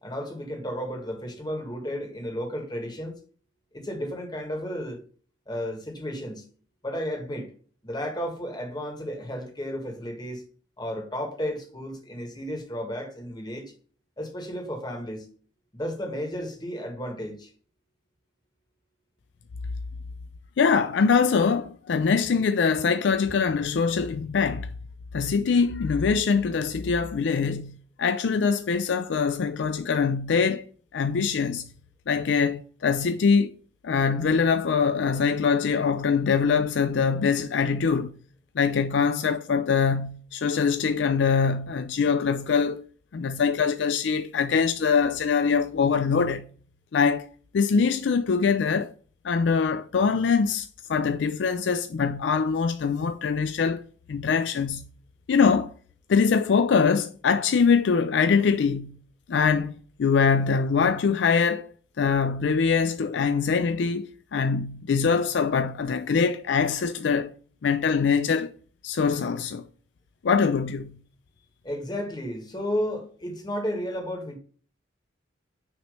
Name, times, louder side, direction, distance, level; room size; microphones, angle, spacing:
voice 1, 0.0-3.2 3.7-5.0 5.5-6.4 6.8-7.5 7.8-10.4 10.8-13.7 14.2-15.3 15.7-17.5 71.6-74.4, equal, 20° left, 1.6 m, -33 dB
voice 2, 20.6-24.7 25.1-30.6 30.9-31.7 32.1-33.5 33.8-38.2 38.6-42.8 43.1-46.5 46.9-47.3 47.5-48.9 49.2-53.8 54.1-54.9 55.3-55.7 56.1-59.0 59.3-61.6 62.0-67.3 67.6-68.5 68.8-69.6 70.2-71.0, left 5 dB, 70° left, 0.4 m, -23 dB
6.2 x 3.1 x 5.5 m
head